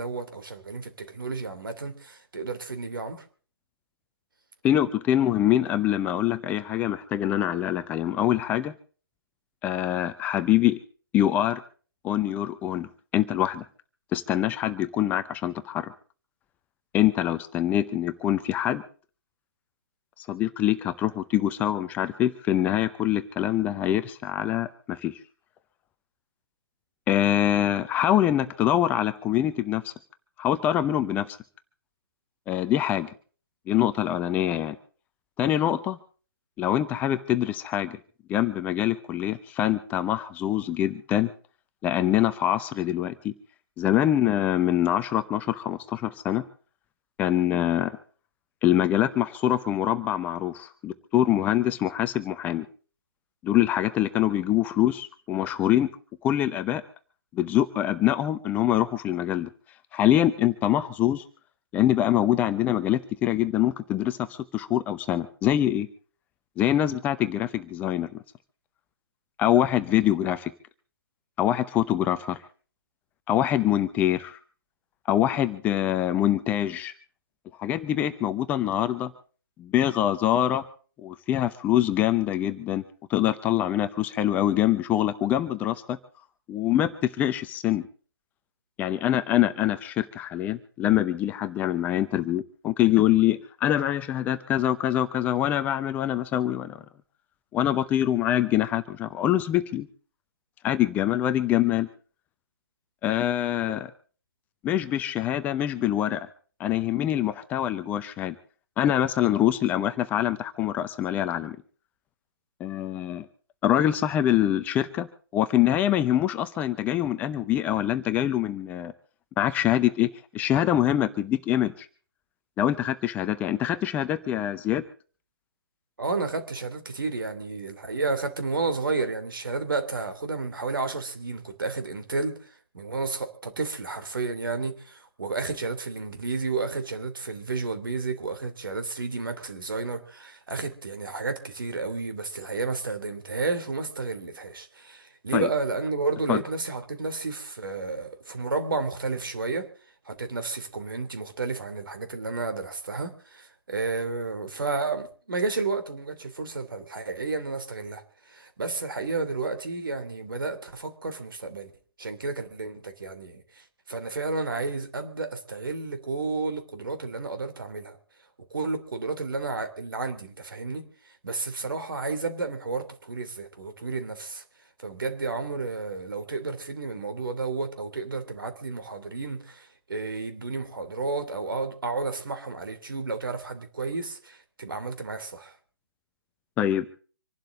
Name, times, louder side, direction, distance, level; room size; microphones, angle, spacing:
voice 1, 0.0-3.2 126.0-149.7 150.0-161.7 162.0-168.0 168.5-174.4 174.8-185.6, right 3 dB, 65° right, 2.9 m, -31 dB
voice 2, 4.6-8.7 9.6-10.8 11.1-11.6 12.0-13.6 14.1-15.9 16.9-18.8 20.2-25.2 27.1-29.9 30.4-31.4 32.5-33.1 33.7-34.8 35.4-36.0 36.6-38.0 38.3-41.3 41.8-43.3 43.8-46.4 47.2-47.9 48.6-52.7 53.4-55.9 56.2-56.8 57.3-59.5 59.9-61.2 61.7-65.9 66.6-68.1 69.4-70.5 71.4-72.4 73.3-74.4 75.1-76.9 77.6-79.1 79.6-80.6 81.0-82.8 83.1-86.0 86.5-87.8 88.8-96.8 97.5-99.9 100.6-101.9 103.0-103.9 104.6-106.3 106.6-108.3 108.8-111.6 112.6-113.3 113.6-115.1 115.3-118.9 119.4-121.9 122.6-124.8 145.3-145.5 146.3-146.4 186.6-187.0, left 12 dB, 15° left, 0.7 m, -24 dB
26.0 x 11.5 x 3.8 m
figure-of-eight pair, 135°, 12 cm